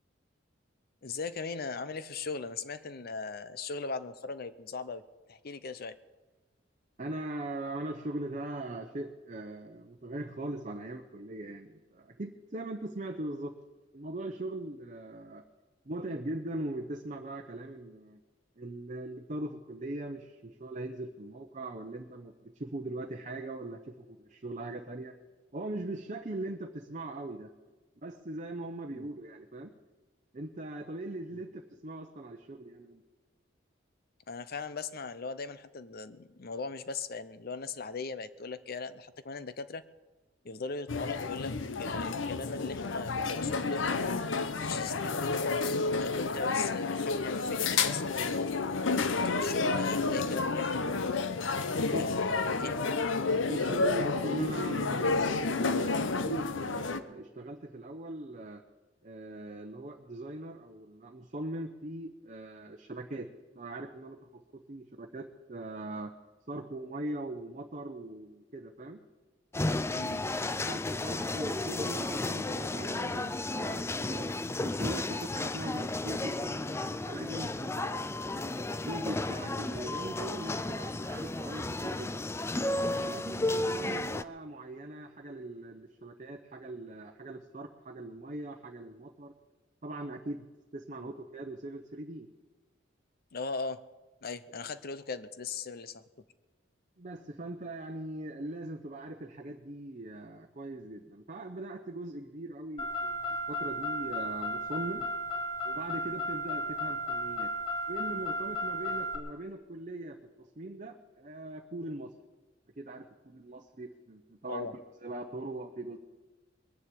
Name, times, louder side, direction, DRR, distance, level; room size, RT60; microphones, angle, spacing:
voice 1, 1.0-5.0 5.3-6.0 28.9-29.1 34.3-39.8 40.4-44.2 44.7-48.5 49.1-50.9 52.0-53.0 69.9-70.2 91.0-91.1 93.3-93.8 94.2-96.0 114.5-114.7, left 4 dB, 55° left, 14 dB, 0.7 m, -39 dB
voice 2, 7.0-13.5 13.9-15.4 15.9-18.2 18.6-25.1 25.5-27.5 28.0-29.7 30.3-33.0 51.9-52.1 53.5-58.6 59.0-63.3 63.5-66.1 66.5-69.0 70.7-76.6 77.1-78.3 78.8-82.2 83.0-89.3 89.8-90.4 90.7-92.3 97.0-105.1 105.6-107.5 107.9-110.2 110.6-112.1 112.8-114.7 115.0-116.0, right 1 dB, 40° right, 3 dB, 0.9 m, -40 dB
sound 1, 40.9-57.0, left 4 dB, 85° left, 0.8 m, -30 dB
sound 2, 69.5-84.2, left 2 dB, 15° left, 0.4 m, -33 dB
Car, 102.8-109.2, equal, 30° left, 2.1 m, -34 dB
21.5 x 7.3 x 8.4 m, 1.2 s
head